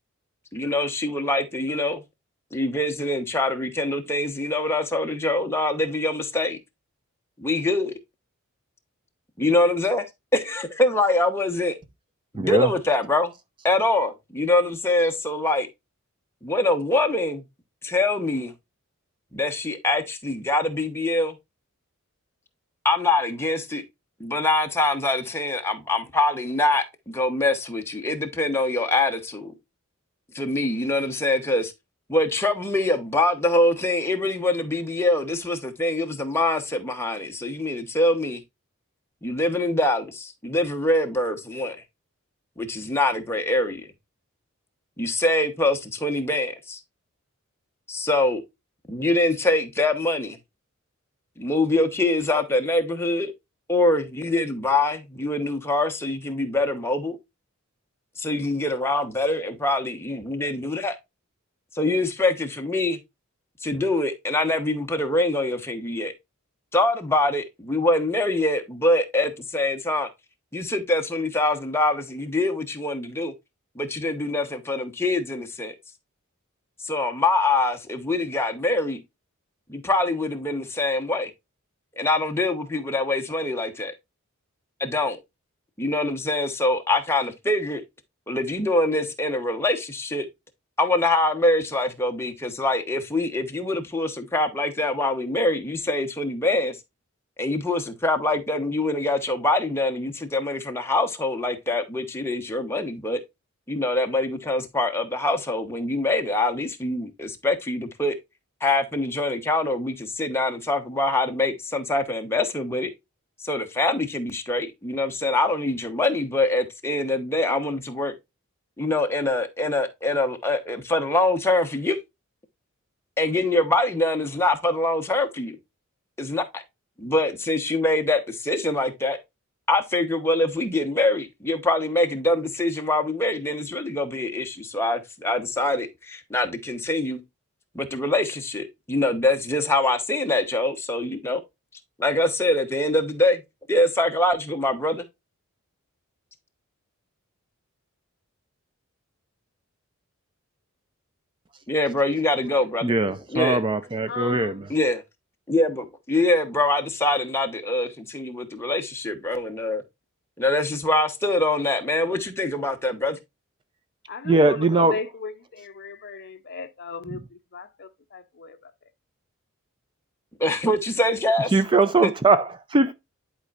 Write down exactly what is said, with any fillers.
You know, she would like to, you know, revisit and try to rekindle things. You know what I told her, Joe? Nah, live in your mistake. We good. You know what I'm saying? Like, I wasn't dealing Yeah. with that, bro, at all. You know what I'm saying? So, like, when a woman tell me that she actually got a B B L, I'm not against it. But nine times out of ten, I'm I'm probably not gonna mess with you. It depends on your attitude for me. You know what I'm saying? Because what troubled me about the whole thing, it really wasn't a B B L. This was the thing. It was the mindset behind it. So you mean to tell me you living in Dallas, you live in Redbird for one, which is not a great area. You saved close to twenty bands. So you didn't take that money, move your kids out that neighborhood, or you didn't buy you a new car so you can be better mobile, so you can get around better, and probably you, you didn't do that. So you expected for me to do it, and I never even put a ring on your finger yet. Thought about it, we wasn't there yet, but at the same time, you took that twenty thousand dollars and you did what you wanted to do, but you didn't do nothing for them kids in a sense. So in my eyes, if we'd have got married, you probably would have been the same way. And I don't deal with people that waste money like that. I don't. You know what I'm saying? So I kind of figured, well, if you're doing this in a relationship, I wonder how our marriage life gonna be. Cause like if we if you would have pulled some crap like that while we married, you saved twenty bands, and you pulled some crap like that and you went and got your body done and you took that money from the household like that, which it is your money, but you know that money becomes part of the household. When you made it, I at least for you expect for you to put half in the joint account, or we can sit down and talk about how to make some type of investment with it so the family can be straight. You know what I'm saying? I don't need your money, but at the end of the day, I wanted to work, you know, in a in a in a uh, for the long term for you. And getting your body done is not for the long term for you. It's not. But since you made that decision like that, I figured, well, if we get married, you'll probably make a dumb decision while we married, then it's really gonna be an issue. So I I decided not to continue with the relationship. You know, that's just how I seen that, Joe. So, you know, like I said, at the end of the day, yeah, it's psychological, my brother. Yeah, bro, you gotta go, brother. Yeah. Sorry Yeah, about that. Go ahead, man. yeah, yeah, but yeah, bro, I decided not to uh continue with the relationship, bro, and uh, you know, that's just where I stood on that, man. What you think about that, brother? I just Yeah, want to you go know, back to where you said Redbird ain't bad though, Milton, because I felt the type of way about that. What you say, she Cass? felt so tired. She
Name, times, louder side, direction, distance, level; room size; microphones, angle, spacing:
voice 1, 0.5-2.0 2.5-6.6 7.4-8.0 9.4-10.1 10.3-11.8 12.3-13.3 13.6-15.7 16.4-17.4 17.8-18.5 19.3-21.3 22.8-23.8 24.2-29.5 30.3-31.7 32.1-38.4 39.2-41.8 42.6-43.9 45.0-46.8 47.9-48.4 48.9-50.4 51.4-53.3 53.7-57.2 58.2-61.0 61.7-63.0 63.6-66.1 66.7-70.1 70.5-73.3 73.8-75.7 76.8-79.0 79.7-81.3 82.0-83.9 84.8-85.2 85.8-87.8 88.3-90.3 90.8-96.8 97.4-103.2 103.7-108.1 108.6-112.9 113.4-118.1 118.8-122.0 123.2-125.6 126.2-126.6 127.0-129.2 129.7-137.2 137.7-141.4 142.0-143.4 143.7-145.0 151.7-152.9 153.3-153.6 154.7-155.0 155.5-159.8 160.4-163.2 170.4-171.5 172.0-172.1, left 2 dB, 10° left, 1.0 m, -24 dB
voice 2, 12.4-12.7 152.8-154.5 164.2-165.0 171.5-172.9, right 3 dB, 25° right, 0.5 m, -20 dB
voice 3, 154.1-154.6 164.1-167.2 167.5-168.7, left 4 dB, 50° left, 0.7 m, -35 dB
11.0 x 4.4 x 2.4 m
head